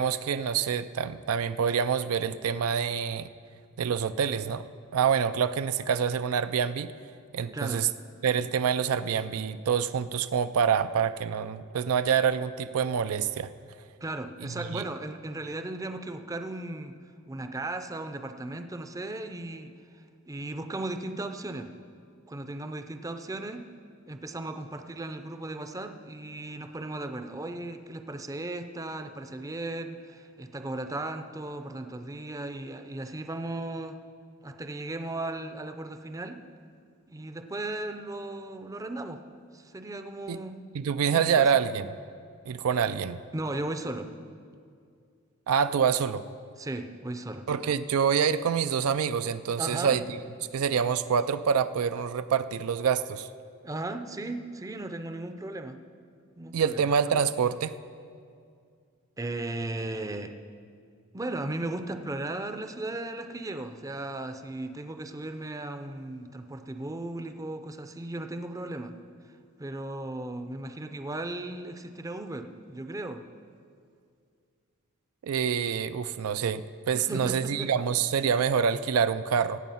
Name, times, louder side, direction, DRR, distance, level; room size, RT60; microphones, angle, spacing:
voice 1, 0.0-3.3 3.8-4.6 4.9-6.9 7.3-7.9 8.2-13.5 14.7-14.8 40.3-40.4 40.7-41.9 42.5-43.2 45.5-46.2 47.5-50.0 50.5-53.3 56.5-57.7 75.2-79.6, right 7 dB, 75° right, 12 dB, 0.4 m, -26 dB
voice 2, 7.5-7.8 14.0-17.0 17.3-21.7 22.3-23.6 24.1-34.0 34.4-36.4 37.1-39.2 39.5-40.6 41.1-41.5 43.3-44.1 46.6-47.5 49.6-50.0 53.6-55.8 56.4-56.9 59.2-60.4 61.1-68.9 69.6-73.2 76.9-77.7, right 2 dB, 15° right, 8 dB, 0.5 m, -36 dB
16.5 x 8.1 x 5.7 m, 2.3 s
head